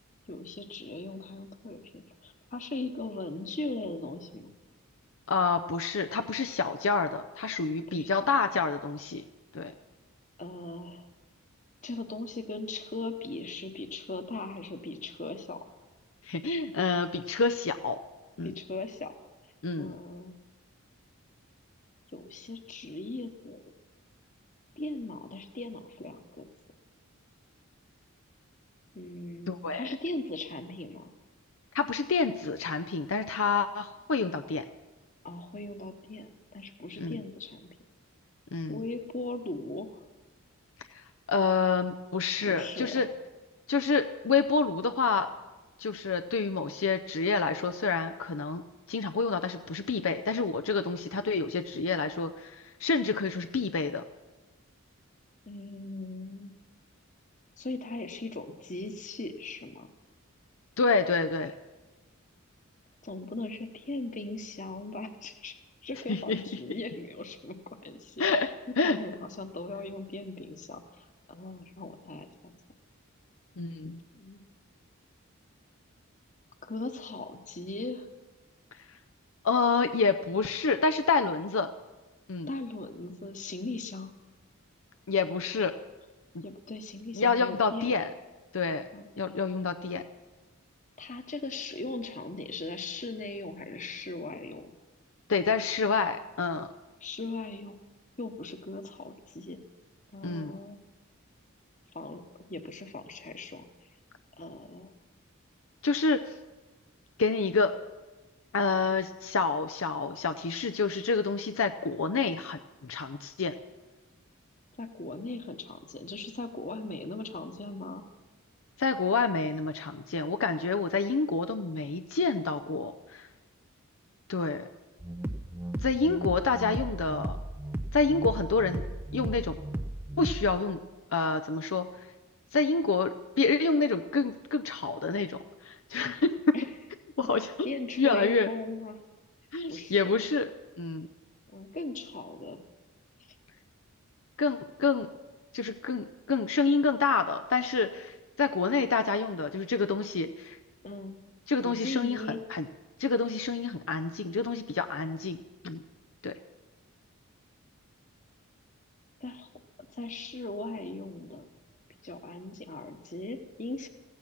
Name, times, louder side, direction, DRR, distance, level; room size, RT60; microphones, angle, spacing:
voice 1, 0.3-4.5 7.9-8.6 10.4-11.0 11.8-15.6 18.4-19.1 19.8-20.4 22.1-23.7 24.8-26.5 28.9-31.1 35.2-37.7 38.7-40.0 42.5-43.0 55.5-56.5 57.6-59.9 63.0-65.5 65.8-68.5 68.8-72.5 74.1-74.4 76.6-78.1 82.5-84.1 86.4-88.0 88.9-89.4 91.0-94.7 97.0-97.8 98.2-99.6 100.1-100.8 101.9-102.2 102.5-103.7 104.4-104.9 114.8-118.0 136.5-136.6 137.3-139.0 139.7-140.2 141.5-142.6 150.8-151.1 151.6-152.4 159.2-159.5 159.9-161.5 162.0-163.9, left 2 dB, 35° left, 8 dB, 1.2 m, -39 dB
voice 2, 5.3-9.2 9.5-9.7 16.2-18.0 18.4-18.5 19.6-20.0 29.5-29.9 31.7-34.6 37.0-37.2 38.5-38.8 40.9-43.1 43.7-45.3 45.8-48.6 48.9-54.0 60.8-61.5 66.1-66.4 66.7-66.8 68.2-68.5 68.8-69.0 73.6-74.0 79.4-81.7 82.3-82.5 85.1-85.7 86.3-86.4 87.2-88.1 88.5-88.9 89.2-90.0 95.3-96.7 100.2-100.5 105.8-106.3 107.2-107.7 108.5-113.5 118.8-123.3 124.3-124.6 125.8-127.4 127.9-128.8 129.1-129.6 130.2-130.8 131.1-131.9 132.5-136.4 137.2-137.5 138.0-138.5 139.5-140.5 140.8-141.1 144.4-145.1 145.5-150.6 151.5-152.7 153.0-155.4 155.6-155.8 156.2-156.3, left 4 dB, 65° left, 9 dB, 0.6 m, -28 dB
sound 1, 125.0-130.6, right 1 dB, 10° right, 0.4 m, -36 dB
16.0 x 15.0 x 5.8 m, 1.2 s
head